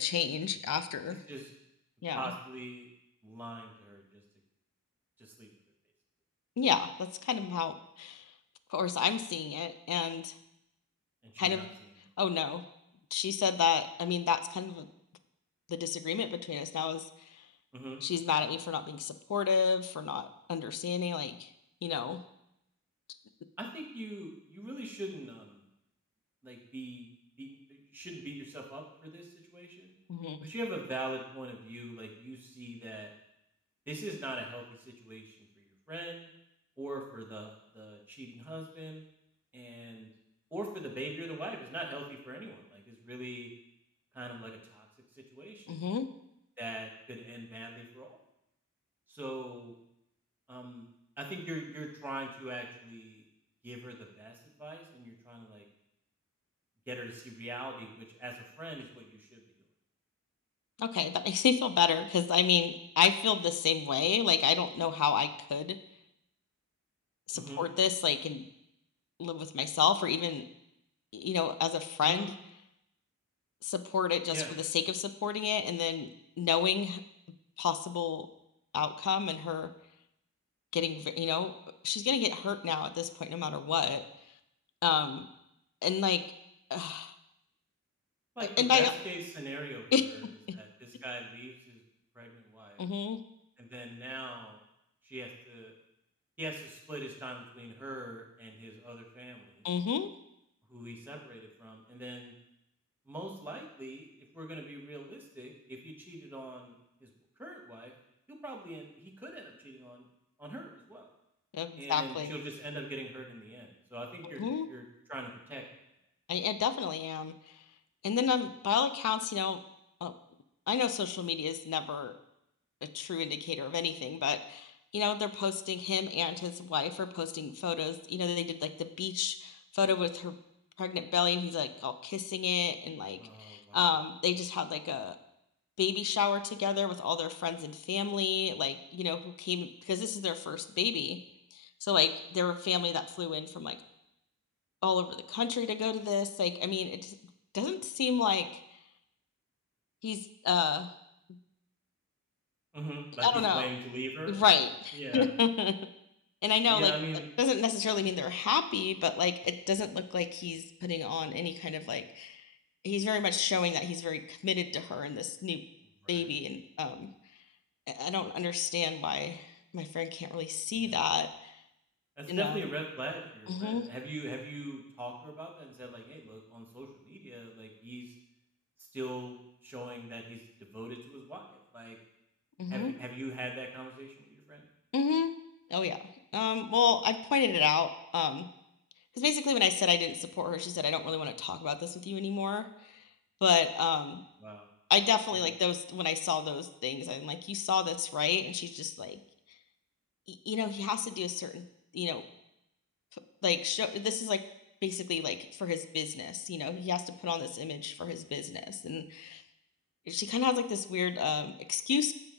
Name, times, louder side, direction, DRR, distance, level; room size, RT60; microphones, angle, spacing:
voice 1, 0.0-1.2 2.0-2.3 6.6-8.2 8.7-10.3 11.4-11.7 12.2-12.6 13.1-14.9 15.7-17.0 18.0-21.5 21.8-22.2 30.1-30.4 45.7-46.1 60.8-65.8 67.3-68.5 69.2-70.4 71.1-72.3 73.6-76.1 76.4-77.0 77.6-78.3 78.7-79.7 80.7-81.5 81.8-84.0 84.8-85.3 85.8-86.2 86.7-87.1 88.4-88.9 89.9-90.0 92.8-93.2 99.6-100.1 111.5-112.3 114.2-114.7 116.3-117.3 118.0-119.6 120.0-120.1 120.7-122.1 122.8-130.4 130.8-135.2 135.8-141.2 141.8-143.8 144.8-147.2 147.5-148.5 150.0-150.9 153.2-153.7 154.3-155.8 156.4-156.9 157.4-162.4 162.8-165.6 166.1-167.1 167.9-169.5 169.7-171.5 172.3-172.6 173.5-173.9 182.6-182.9 184.9-185.3 185.7-186.0 186.3-188.5 189.2-192.7 193.4-194.2 194.9-199.2 200.3-201.6 201.9-202.2 203.4-204.4 204.8-209.4 210.1-212.1, left 8 dB, 90° left, 12 dB, 0.4 m, -30 dB
voice 2, 1.1-1.5 2.1-2.9 3.2-4.2 5.2-5.5 11.2-11.7 17.7-18.0 23.6-25.6 26.4-27.1 27.4-29.9 30.4-33.1 33.9-36.3 36.8-39.0 39.5-40.1 40.5-43.5 44.1-44.9 45.1-45.9 46.6-48.2 49.1-49.7 50.5-50.9 51.2-53.2 53.6-55.6 56.9-59.4 67.3-67.6 72.0-72.3 74.3-74.5 88.4-89.9 90.1-90.2 90.5-91.8 92.1-92.8 93.6-94.6 95.0-95.7 96.4-99.6 100.7-102.3 103.1-106.8 107.0-107.1 107.4-107.9 108.3-110.1 110.4-111.1 111.8-114.4 114.7-115.6 133.2-133.9 152.7-154.3 154.9-155.2 156.7-157.3 166.0-166.3 170.7-171.0 172.2-178.1 178.9-180.4 180.7-182.0 182.7-184.7 194.4-194.7, right 1 dB, 10° right, 1 dB, 0.8 m, -42 dB
6.8 x 5.3 x 3.5 m, 0.81 s
head